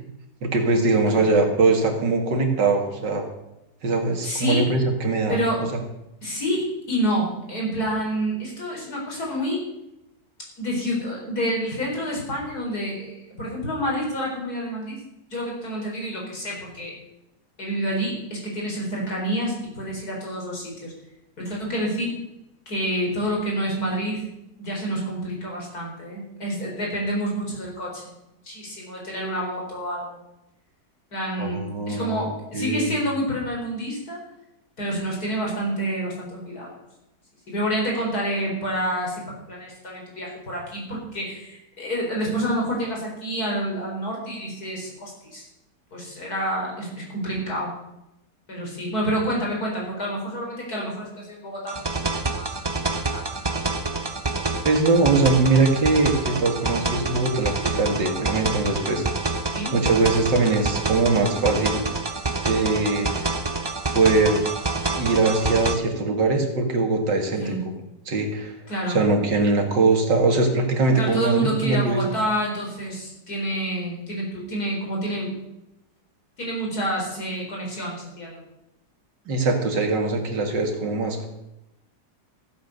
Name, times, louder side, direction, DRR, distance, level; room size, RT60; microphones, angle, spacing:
voice 1, 0.4-3.3 3.8-5.4 31.4-33.0 54.6-59.0 59.7-61.8 62.4-63.3 63.9-64.4 64.9-67.5 68.1-68.5 68.9-72.0 79.3-81.3, right 3 dB, 90° right, 3 dB, 2.7 m, -21 dB
voice 2, 1.0-1.3 4.2-4.7 5.3-5.6 6.2-9.6 10.6-15.0 15.3-16.9 17.6-20.9 21.4-22.1 22.7-24.2 24.6-28.0 28.4-30.2 31.1-34.2 34.8-36.7 37.5-45.5 45.9-47.7 48.5-52.0 52.4-52.6 53.1-53.3 59.5-59.7 67.4-67.6 68.7-69.0 70.9-75.4 76.4-78.4, equal, 60° left, -2 dB, 5.0 m, -28 dB
sound 1, 51.7-65.7, right 3 dB, 30° right, 0.5 m, -27 dB
15.0 x 8.5 x 6.6 m, 0.89 s
omnidirectional pair, 1.9 m